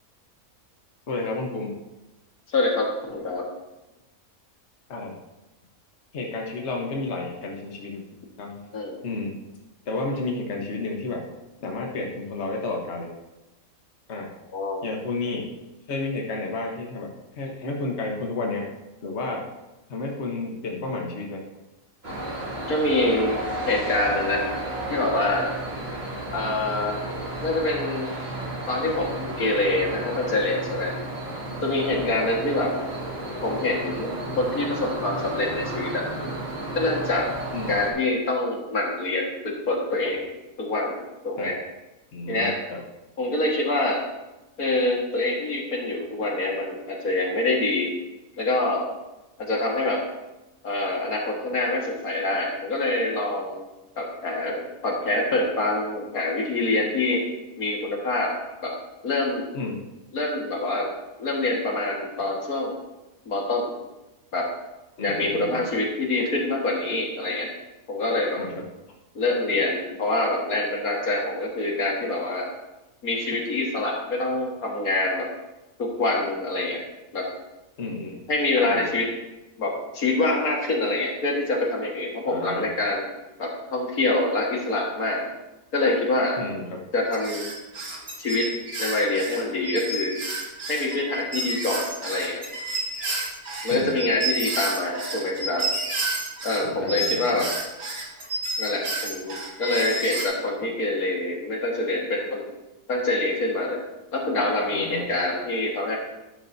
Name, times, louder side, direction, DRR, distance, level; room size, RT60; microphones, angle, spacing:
voice 1, 1.1-1.8 4.9-5.1 6.1-8.0 8.4-8.6 9.0-9.4 9.9-11.2 11.6-13.1 14.1-14.3 14.8-15.5 15.9-18.7 19.0-19.4 19.9-21.4 32.0-32.3 37.5-37.8 41.4-41.5 42.1-42.8 59.5-59.8 65.0-65.6 68.4-68.6 77.8-78.2 78.7-78.9 82.3-82.7 86.4-86.8 93.7-93.9 96.6-97.4 104.7-105.0, left 3 dB, 50° left, 0 dB, 1.4 m, -31 dB
voice 2, 2.5-3.5 8.7-9.0 14.5-14.8 22.7-23.4 23.7-24.4 24.9-25.5 26.3-27.0 27.4-28.1 28.7-30.9 31.6-32.7 33.4-36.1 36.8-37.3 37.7-40.3 40.6-41.6 42.3-42.6 43.2-44.0 44.6-47.9 48.4-48.9 49.4-50.0 50.6-53.6 54.0-57.2 57.6-58.3 58.6-58.7 59.0-59.5 60.1-60.9 61.2-62.8 63.3-63.7 64.3-64.5 65.0-67.5 67.9-68.4 69.1-72.5 73.0-75.3 75.8-76.8 77.1-77.3 78.3-79.1 79.6-83.0 83.4-85.2 85.7-86.4 86.9-87.5 88.2-88.5 88.8-90.2 90.7-92.4 93.6-95.7 96.4-97.5 98.6-102.5 102.9-103.8 104.1-106.0, left 2 dB, 75° left, -1 dB, 2.2 m, -25 dB
sound 1, 22.0-37.9, right 1 dB, 45° right, 2.7 m, -33 dB
sound 2, 87.1-96.6 96.9-100.3, right 2 dB, 60° right, 2.1 m, -30 dB
11.5 x 11.0 x 2.7 m, 1.0 s
omnidirectional pair, 1.5 m